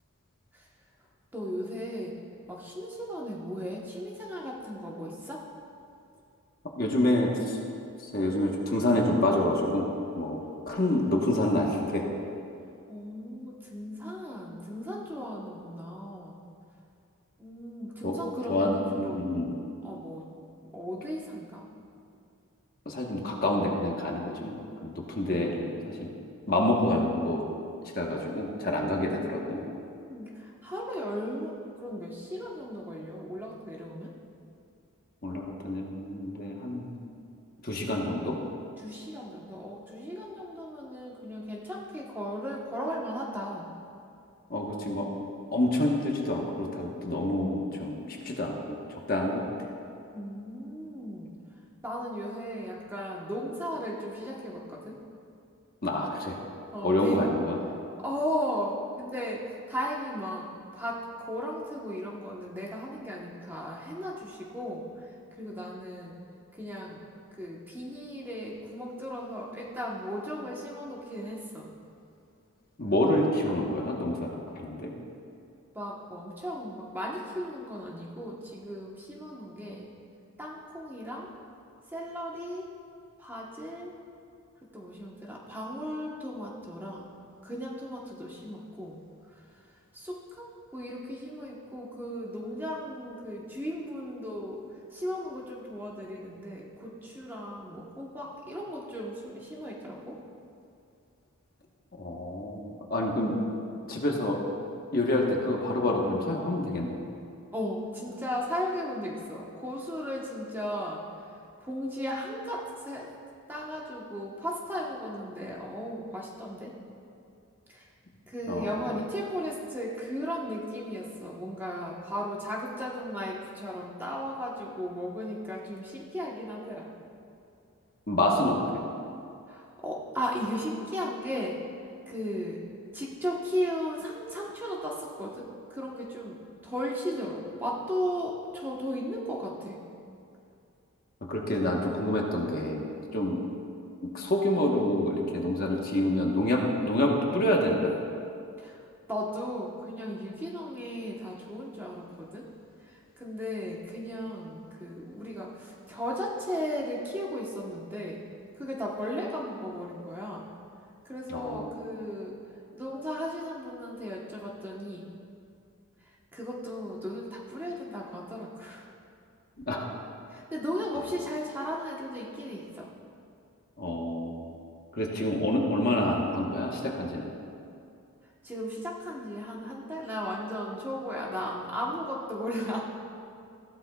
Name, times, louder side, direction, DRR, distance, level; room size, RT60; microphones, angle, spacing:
voice 1, 1.3-2.2 2.5-5.4 12.9-16.4 17.4-19.2 19.8-20.3 20.7-21.6 28.8-34.1 38.8-43.7 50.1-51.3 51.8-55.0 56.7-57.2 58.0-66.2 66.5-67.0 67.4-71.7 75.7-79.9 80.4-81.3 81.9-82.7 83.2-84.0 84.7-87.1 87.4-89.0 89.3-89.4 89.9-94.6 94.9-100.2 107.5-111.3 111.6-113.1 113.5-116.7 117.7-117.9 118.3-126.9 129.5-131.6 132.1-132.6 132.9-139.8 148.6-148.8 149.1-152.5 152.8-158.2 158.6-160.5 161.0-162.4 162.7-165.1 166.0-168.9 170.3-172.9 178.4-182.8, equal, 10° right, -3 dB, 1.1 m, -36 dB
voice 2, 6.8-7.6 8.1-9.9 10.1-12.0 18.0-18.1 18.5-19.5 22.9-26.1 26.5-27.4 27.9-29.6 35.2-36.9 37.6-38.4 44.5-45.1 45.5-49.7 55.8-56.4 56.8-57.6 72.8-74.9 102.0-102.6 102.9-103.4 103.9-104.4 104.9-107.0 118.5-118.7 128.1-128.8 141.3-142.8 143.1-143.4 144.1-147.9 161.3-161.8 169.7-169.8 173.8-174.4 174.9-177.3, left 1 dB, 45° left, 0 dB, 1.2 m, -28 dB
15.5 x 12.0 x 2.3 m, 2.5 s
head